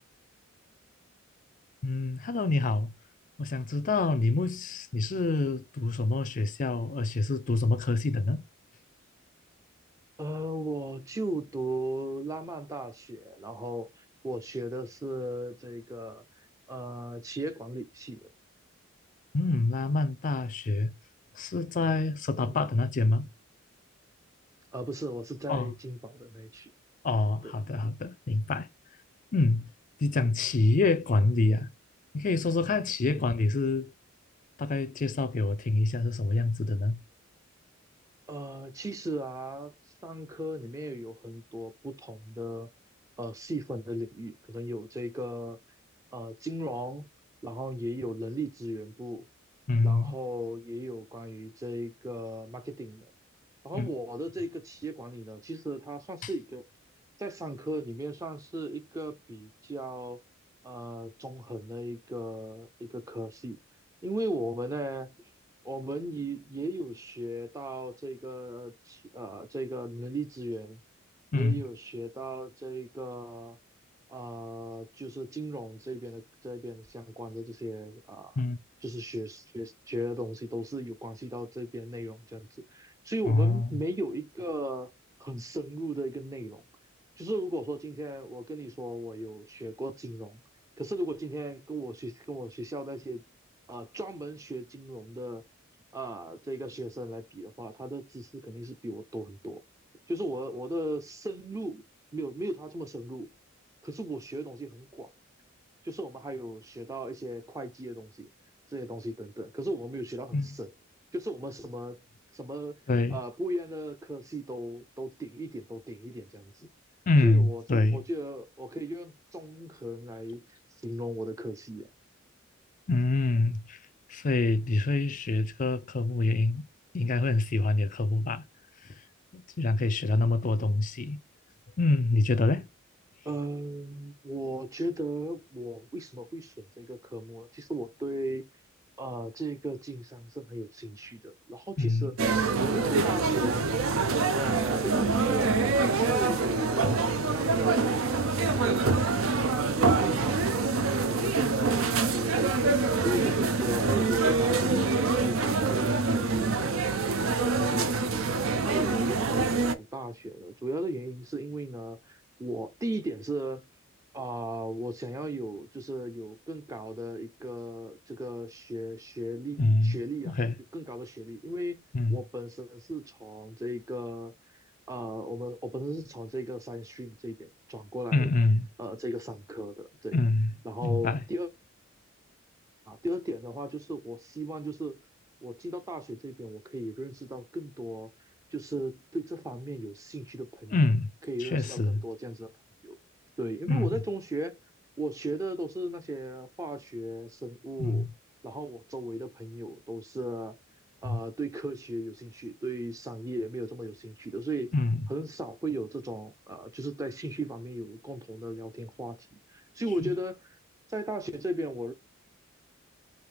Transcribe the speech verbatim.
嗯，Hello，你好，我想知道你目你是读什么学校，而且是读什么科系的呢？呃，我就读拉曼大学，然后我学的是这个呃企业管理系的。嗯，拉曼大学是在斯达巴的那间吗？呃，不是，我是在哦金宝的那一区。哦，好对。的好的，明白。嗯，你讲企业管理啊，你可以说说看企业管理是大概介绍给我听一下是什么样子的呢？呃，其实啊，商科里面有很多不同的呃细分的领域，可能有这个呃金融，然后也有人力资源部，然嗯后也有关于这个 marketing 的。然后嗯我的这个企业管理呢，其实它算是一个在商科里面算是一个比较呃中横的一个一个科系，因为我们呢。我们也也有学到这个其呃这个人力资源，也嗯有学到这个呃就是金融这边的这边相关的这些啊、呃嗯，就是学学学的东西都是有关系到这边内容这样子，所以我们哦，没有一个很深入的一个内容。就是如果说今天我跟你说我有学过金融，可是如果今天跟我学跟我学校那些啊、专门学金融的啊、这个学生来比的话，他的知识肯定是比我多很多。就是我我的深入没有没有他这么深入，可是我学的东西很广。就是我们还有学到一些会计的东西，这些东西等等，可是我们没有学到很嗯，深。就是我们什么什么对，呃不一样的科系都都顶一点，都顶一点这样子。所以嗯，我就我对。觉得我可以用综合来形容我的科系啊。嗯，所以你会学这个科目也应应该会很喜欢你的科目吧？居然可以学到那么多东西。嗯，你觉得嘞？嗯，我觉得我为什么会选这个科目呢？其实我对呃这个经商是很有兴趣的。然后其实嗯我一读大学，呃，我就呃这个呃就非常的这个对很多呃这个这个经济方面的东西很有兴趣。所以为什么我会读大学呢？主要的原因是因为呢。我第一点是啊、我想要有就是有更高的一个这个学学历嗯学历啊，，OK，有更高的学历，因为我嗯本身是从这个呃我们我本身是从这个 science stream 这边转过来嗯嗯呃这个商科的，对。嗯，然明白。后第二啊，第二点的话就是我希望就是我进到大学这边，我可以认识到更多就是对这方面有兴趣的朋友，嗯，可以认识到更确实。多这样子的朋友。对，因为我在嗯中学我学的都是那些化学、生物，嗯然后我周围的朋友都是呃对科学有兴趣，对商业没有这么有兴趣的，所以嗯很少会有这种呃就是在兴趣方面有共同的聊天话题。所以我觉得在大学这边我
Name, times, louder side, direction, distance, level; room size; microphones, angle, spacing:
voice 1, 1.8-2.9 3.4-8.4 19.3-20.9 21.3-23.3 25.5-25.7 27.0-28.7 29.3-29.7 30.0-31.7 32.1-33.9 34.6-37.0 49.7-50.1 53.7-53.9 71.3-71.6 78.4-78.6 83.3-83.7 110.3-110.6 112.9-113.2 117.1-118.0 122.9-123.8 124.1-126.6 126.9-128.4 128.8-129.0 129.3-131.2 131.8-132.7 141.8-142.1 169.6-170.0 170.2-170.5 171.9-172.2 178.1-178.7 180.1-180.5 180.8-181.2 190.7-191.1 191.4-192.0 193.7-193.9 197.8-198.1 201.0-201.2 204.7-205.0 210.0-210.1, left 3 dB, 40° left, 0.4 m, -26 dB
voice 2, 10.2-18.2 22.3-22.6 24.7-26.7 27.4-27.6 29.5-29.6 33.1-33.3 38.3-39.7 40.0-42.7 43.2-45.6 46.1-47.1 47.4-49.2 49.8-53.1 53.6-56.7 57.2-60.2 60.6-63.6 64.0-65.1 65.6-70.8 71.3-73.6 74.1-78.4 78.8-84.9 85.2-86.6 87.2-90.4 90.8-93.2 93.7-95.4 95.9-99.6 100.1-101.8 102.1-103.3 103.8-105.1 105.8-108.3 108.7-110.7 111.1-112.0 112.3-116.7 117.2-120.4 120.8-121.9 133.3-138.5 139.0-143.7 144.3-149.0 149.8-156.8 157.2-158.1 158.7-163.7 164.1-170.4 170.7-171.8 172.1-174.3 174.9-181.5 182.9-185.0 185.4-188.1 188.5-190.9 191.2-192.5 192.8-193.0 193.4-194.6 195.0-198.1 198.4-200.5 201.0-210.6 210.9-211.9, right 1 dB, 15° right, 0.4 m, -37 dB
sound 1, 142.2-159.7, right 4 dB, 80° right, 0.5 m, -26 dB
5.0 x 2.7 x 3.2 m
head